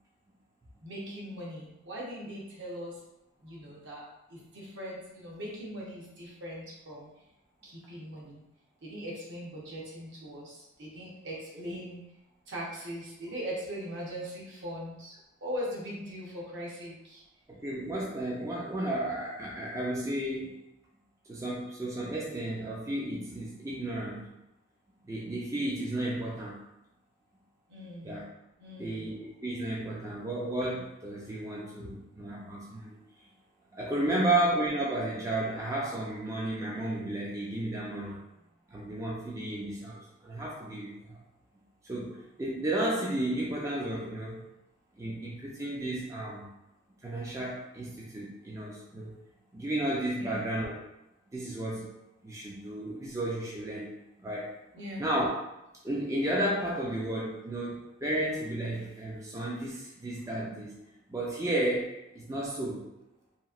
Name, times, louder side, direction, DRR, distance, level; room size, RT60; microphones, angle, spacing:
voice 1, 0.8-3.0 3.4-7.1 7.6-8.4 8.8-12.1 12.5-15.1 15.4-17.2 27.7-28.2 28.6-29.1 34.1-34.4 38.0-38.2 40.4-40.5 50.1-50.5 54.7-55.1, equal, 65° right, -4 dB, 0.9 m, -40 dB
voice 2, 17.5-20.5 21.3-24.3 25.1-26.6 28.0-28.2 28.8-33.0 33.7-38.2 38.7-41.2 41.8-44.4 44.9-46.5 47.0-49.2 49.5-50.7 51.3-51.9 52.2-53.9 54.2-54.5 55.0-55.3 55.8-60.8 61.1-62.9, right 1 dB, 15° right, -4 dB, 0.4 m, -33 dB
2.9 x 2.7 x 2.4 m, 0.89 s
head